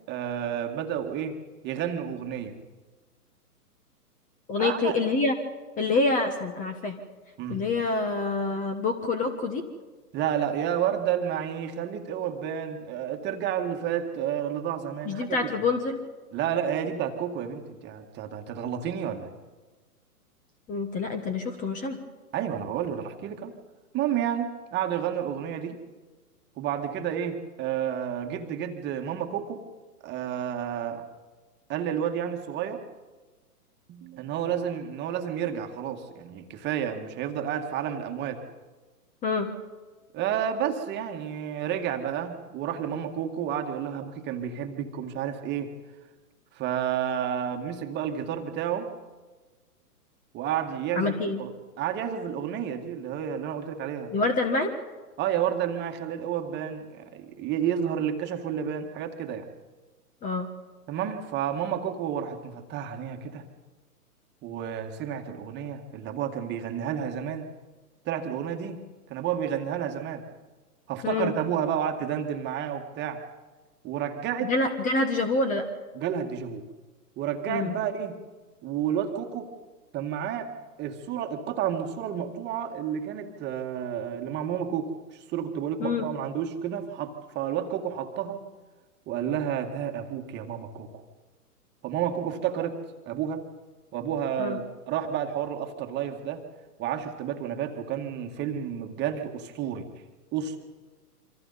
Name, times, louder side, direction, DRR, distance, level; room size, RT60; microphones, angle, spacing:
voice 1, 0.1-1.4 1.6-2.6 4.6-5.0 7.4-7.6 10.1-15.4 16.3-19.3 22.3-23.5 23.9-25.8 26.6-29.6 30.0-31.0 31.7-32.8 33.9-38.4 40.1-45.7 46.5-48.9 50.3-51.1 51.4-51.5 51.8-54.1 55.2-59.5 60.9-63.4 64.4-67.5 68.1-70.2 70.9-73.2 73.8-74.5 75.9-76.6 77.2-78.2 78.6-79.5 79.9-80.5 80.8-88.4 89.1-91.0 91.8-92.8 93.1-93.4 93.9-96.4 96.8-99.9 100.3-100.6, right 9 dB, 20° right, 4 dB, 1.8 m, -30 dB
voice 2, 4.5-5.3 5.8-7.0 7.5-9.6 15.0-16.0 20.7-22.0 39.2-39.5 51.0-51.4 54.1-54.7 60.2-60.5 71.0-71.3 74.4-75.7 77.5-77.7 85.8-86.1 94.4-94.6, left 3 dB, 15° left, 8 dB, 1.3 m, -26 dB
27.5 x 25.0 x 4.2 m, 1.3 s
hypercardioid pair, 130°, 47 cm